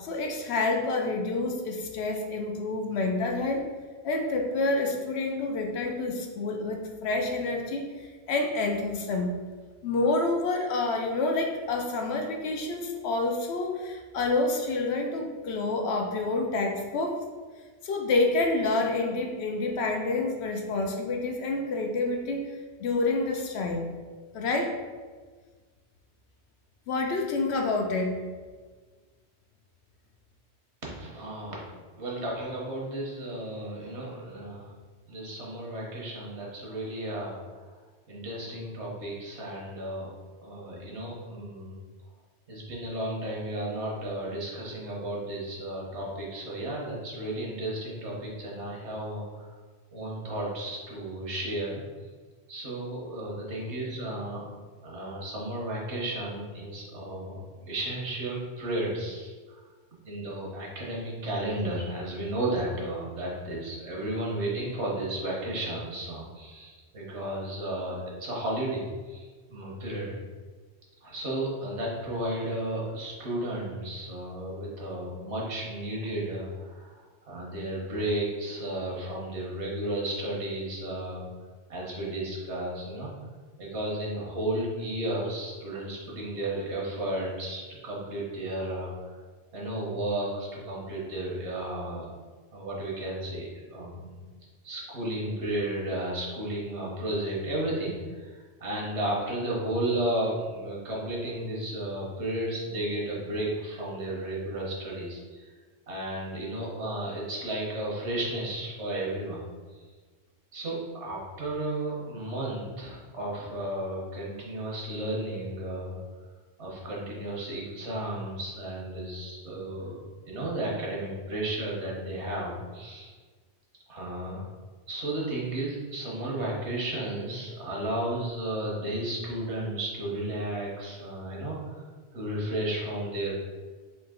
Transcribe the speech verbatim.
So it's help uh, reduce stress, improve mental health, and prepare a student to return to school with fresh energy and enthusiasm. Moreover, uh, you know, like uh, summer vacations also allows children to grow uh, beyond textbooks, so they can learn inde- independence, responsibilities, and creativity during this time. Right? What do you think about it? Uh, well talking about this uh, you know uh, this summer vacation, that's a really uh, interesting topics. And uh, uh, you know um, it's been a long time we are not uh, discussing about this uh, topic. So yeah, that's really interesting topics, and I have own thoughts to share. So uh, the thing is, uh, uh, summer vacation is uh, essential periods in the academic calendar, as we know that uh, that this everyone waiting for these vacations, uh, because uh, it's a holiday mm, period. So uh, that provide uh, students uh, with a much needed uh, uh, their breaks uh, from their regular studies, uh, as we discussed, you know because in whole years students putting their efforts to complete their uh, you know works, to complete their uh, what we can say, um, schooling period, uh, schooling uh, project, everything. And after the whole uh, m- completing these uh, periods, they get a break from their regular studies. And you know uh, it's like a freshness for everyone. So after a month of uh, continuous learning, uh, of continuous exams, and this uh, you know the academic pressure that they have, uh, so the thing is, summer vacations allows uh, these students to relax, uh, you know to refresh from their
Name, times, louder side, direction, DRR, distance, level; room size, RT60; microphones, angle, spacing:
voice 1, 0.0-3.7 4.0-9.3 9.8-17.2 17.8-22.5 22.8-23.9 24.3-24.8 26.9-28.1, left 3 dB, 70° left, 3 dB, 0.8 m, -28 dB
voice 2, 30.8-31.6 32.0-34.7 35.1-37.4 38.1-40.1 40.4-41.8 42.5-49.5 49.9-51.8 52.5-54.5 54.8-59.6 60.0-70.2 71.0-77.0 77.3-81.3 81.7-83.1 83.6-89.1 89.5-92.1 92.5-94.2 94.6-105.5 105.9-109.4 110.5-116.0 116.6-120.0 120.3-123.1 123.9-124.4 124.9-131.8 132.1-133.3, right 1 dB, 75° right, -3 dB, 1.3 m, -33 dB
3.8 x 2.8 x 3.6 m, 1.4 s
omnidirectional pair, 1.2 m